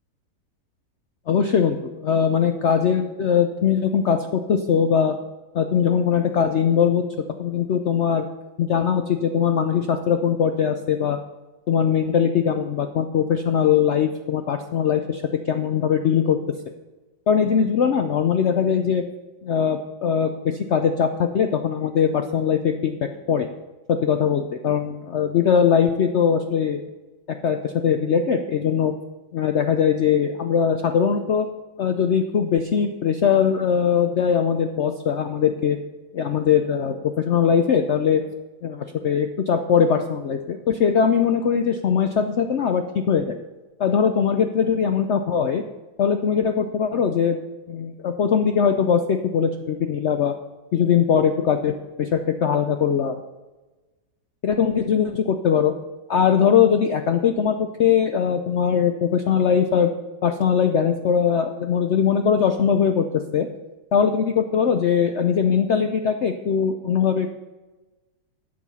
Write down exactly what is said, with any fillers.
অবশ্যই বন্ধু। আহ, মানে কাজের আহ, তুমি যখন কাজ করতেছো বা আহ, তুমি যখন কোনো একটা কাজে ইনভলভ হচ্ছ, তখন কিন্তু তোমার জানা উচিত যে তোমার মানসিক স্বাস্থ্যটা কোন পর্যায়ে আছে, বা তোমার মেন্টালিটি কেমন, বা তোমার প্রফেশনাল লাইফ তোমার পার্সোনাল লাইফের সাথে কেমন ভাবে ডিল করতেছে। কারণ এই জিনিসগুলো না নর্মালি দেখা যায় যে আহ, আহ, বেশি কাজের চাপ থাকলে তখন আমাদের পার্সোনাল লাইফে একটি ইম্প্যাক্ট পড়ে। সত্যি কথা বলতে, কারণ আহ, দুইটা লাইফে তো আসলে একটা আরেকটার সাথে রিলেটেড। এই জন্য আহ, দেখা যায় যে আমরা সাধারণত আহ, যদি খুব বেশি প্রেশার দেয় আমাদের বসরা আমাদেরকে এ আমাদের প্রফেশনাল লাইফে, তাহলে আহ, আসলে একটু চাপ পড়ে পার্সোনাল লাইফে। তো সেটা আমি মনে করি যে সময়ের সাথে সাথে না আবার ঠিক হয়ে যায়। আহ, ধরো তোমার ক্ষেত্রে যদি এমনটা হয়, তাহলে তুমি যেটা করতে পারো যে উম, আহ, প্রথম দিকে হয়তো বসকে একটু বলে ছুটি টুটি নিলা, বা কিছুদিন পর একটু কাজের প্রেশারটা একটু হালকা করলা। এটা তুমি কিছু কিছু করতে পারো। আর ধরো যদি একান্তই তোমার পক্ষে আহ, তোমার প্রফেশনাল লাইফ আর পার্সোনাল লাইফ ব্যালেন্স করা মনে- যদি মনে করো যে অসম্ভব হয়ে পড়তেছে, তাহলে তুমি কি করতে পারো যে আহ, নিজের মেন্টালিটিটাকে একটু অন্যভাবে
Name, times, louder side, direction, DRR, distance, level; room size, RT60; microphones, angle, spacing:
voice 1, 1.3-5.2 5.5-7.0 7.4-8.3 8.6-11.2 11.7-16.4 17.3-19.0 19.4-23.0 23.3-23.5 23.9-26.8 27.4-28.9 29.3-31.5 31.8-35.8 36.1-38.2 38.6-43.4 43.8-45.6 46.0-47.4 47.7-50.3 50.7-53.2 54.4-55.7 56.1-59.9 60.2-63.5 63.9-67.3, left 7 dB, 85° left, 6 dB, 0.6 m, -21 dB
12.0 x 7.6 x 5.5 m, 1.2 s
omnidirectional pair, 2.0 m